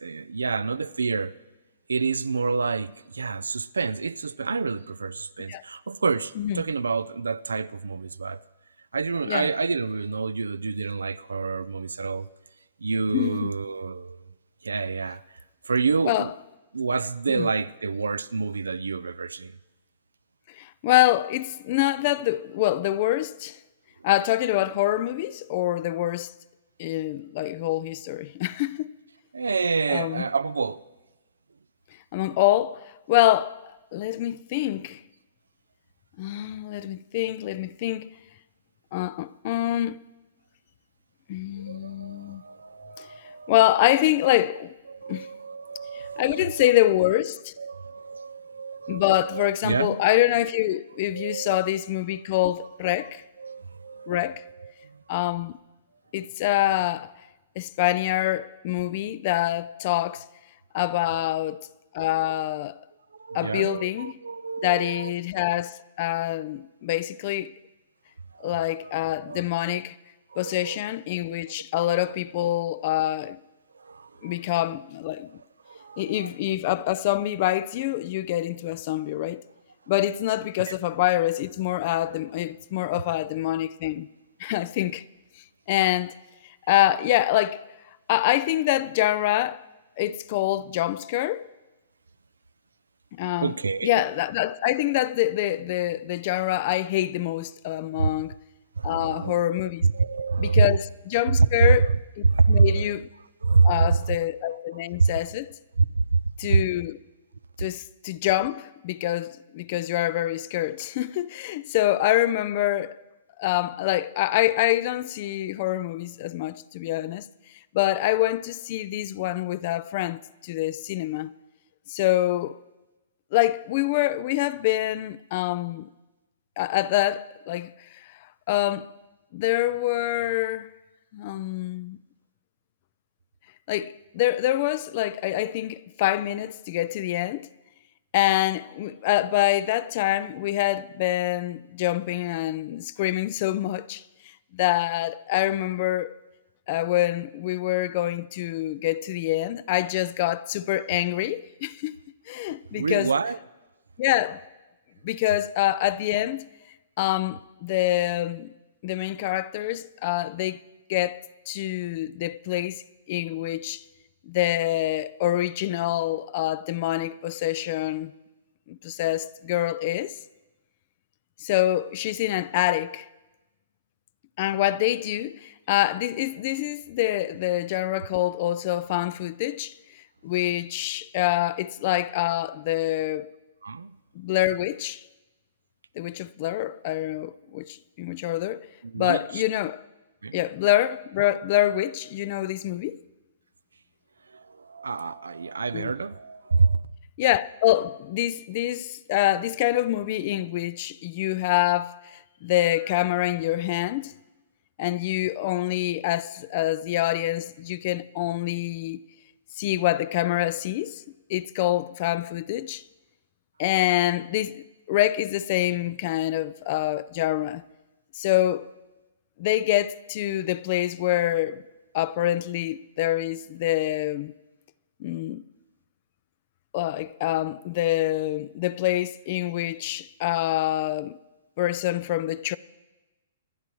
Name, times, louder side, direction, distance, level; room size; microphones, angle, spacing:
voice 1, 0.0-1.3 1.9-8.4 8.9-12.3 12.8-14.2 14.6-15.2 15.6-16.3 16.7-19.5 24.0-24.1 29.3-30.8 41.5-43.5 44.9-46.7 47.6-50.0 51.1-51.6 52.6-52.7 53.0-55.0 61.0-61.5 62.0-62.5 63.2-65.5 68.3-68.9 69.2-69.8 70.3-70.8 71.5-71.6 71.9-72.2 73.7-74.5 75.7-76.3 80.6-80.7 93.4-94.0 98.0-98.1 98.8-99.3 99.8-100.7 101.3-102.9 103.4-104.2 105.0-105.1 105.8-106.2 106.5-106.6 152.7-153.4 183.6-183.9 188.8-189.4 190.2-190.4 194.3-196.9, right 4 dB, 90° right, 0.4 m, -27 dB
voice 2, 13.1-13.5 16.0-16.3 17.4-17.5 20.6-23.6 24.0-26.3 26.8-28.9 29.9-30.2 32.1-33.6 33.9-35.0 36.2-38.1 38.9-40.0 41.3-42.4 43.0-43.1 43.5-44.7 45.1-45.3 45.9-47.5 48.9-53.2 54.1-54.4 55.1-55.5 56.1-57.1 57.6-60.3 60.7-61.7 61.9-62.8 63.3-64.1 64.6-67.5 68.4-70.0 70.4-73.4 74.2-75.3 76.0-79.4 79.9-84.1 84.4-85.0 85.7-86.2 86.7-87.6 88.1-89.6 90.0-91.5 93.1-93.5 93.8-98.4 98.8-99.9 100.4-101.9 102.2-103.0 103.6-105.5 106.4-107.0 107.6-113.0 113.4-117.3 117.7-121.3 121.9-122.6 123.3-125.9 126.6-127.7 128.5-128.9 129.3-130.7 131.1-132.0 133.7-137.5 138.1-144.0 144.5-146.2 146.7-152.0 152.3-153.1 154.0-154.4 155.0-156.4 157.0-158.5 158.8-160.6 160.9-162.8 163.1-163.8 164.3-168.1 168.7-170.1 171.4-173.1 174.4-179.7 180.2-183.3 184.2-185.0 186.0-188.7 188.9-189.8 190.3-193.0 195.7-195.9 197.2-204.1 204.8-209.0 209.6-211.0 211.3-212.8 213.6-217.6 218.1-218.7 219.4-221.6 221.9-224.3 225.0-225.4 226.7-231.2 231.6-232.6, left 15 dB, 45° left, 0.4 m, -25 dB
26.5 x 10.0 x 3.1 m
hypercardioid pair, 130°, 0 cm